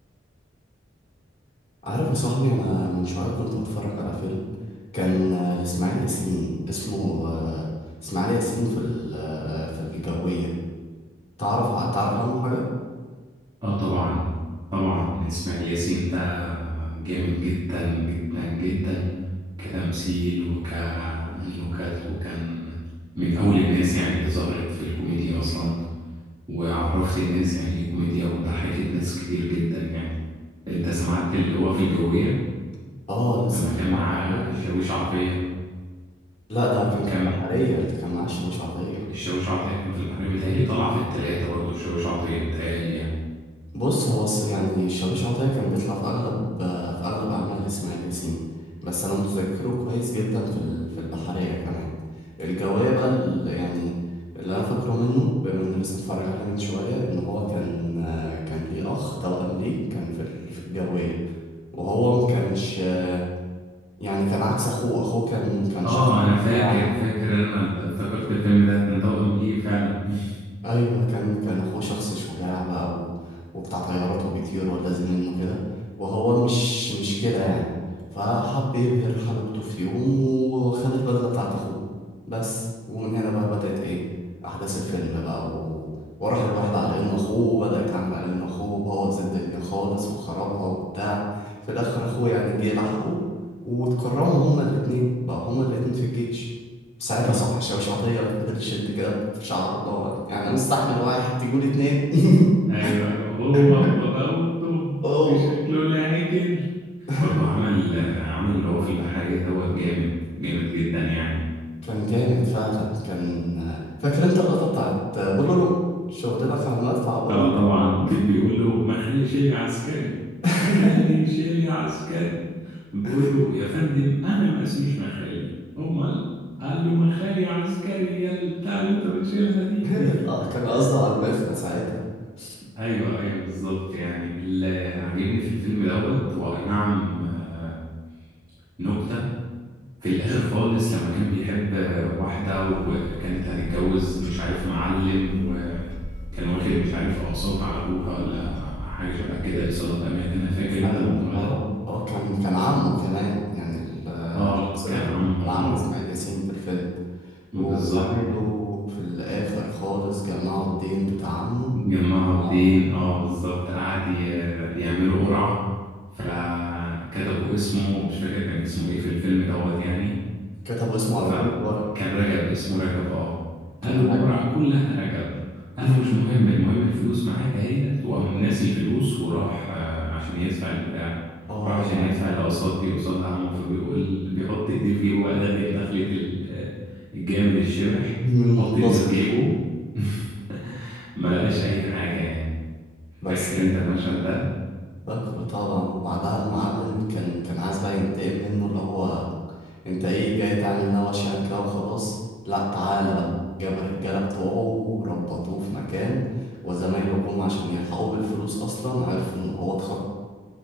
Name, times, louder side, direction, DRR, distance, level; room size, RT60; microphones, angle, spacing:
voice 1, 1.8-4.4 4.9-7.7 8.0-10.5 11.4-12.7 33.1-33.7 34.1-34.5 36.5-39.1 43.7-48.4 48.8-51.9 52.4-53.9 54.3-61.1 61.7-63.3 64.0-66.1 66.5-66.9 70.6-75.6 76.0-77.7 78.1-81.8 82.3-84.0 84.4-85.9 86.2-93.2 93.6-96.5 97.0-102.5 102.8-102.9 103.5-104.0 105.0-105.5 107.1-107.4 111.8-115.8 116.1-117.5 118.0-118.2 120.4-121.1 123.0-123.3 129.8-132.0 132.4-132.5 150.8-154.5 154.9-156.9 157.5-161.7 162.3-162.5 162.9-163.0 170.6-171.8 173.8-174.2 175.8-176.0 181.5-182.3 188.2-189.3 193.2-193.7 195.1-199.2 199.8-202.1 202.4-203.2 203.6-210.0, equal, 35° left, -7 dB, 3.0 m, -25 dB
voice 2, 13.6-14.2 14.7-19.1 19.6-22.8 23.1-25.8 26.5-30.1 30.7-32.4 33.5-35.4 37.1-37.3 39.1-43.1 65.8-70.4 97.2-97.4 102.7-106.7 107.2-110.1 110.4-111.4 117.3-120.2 120.6-126.3 126.6-130.1 130.4-130.5 132.8-137.8 138.8-139.3 140.0-145.9 146.3-151.5 154.3-155.8 157.5-158.1 161.8-165.6 166.1-170.2 171.3-171.5 171.9-173.3 173.8-175.2 175.8-181.1 181.6-186.7 187.1-188.1 188.6-189.5 189.9-192.5 193.3-194.5 203.0-203.3, equal, 25° right, -11 dB, 3.1 m, -24 dB
sound 1, 142.4-150.3, equal, 20° left, 1.5 m, -34 dB
12.5 x 8.6 x 2.8 m, 1.4 s
head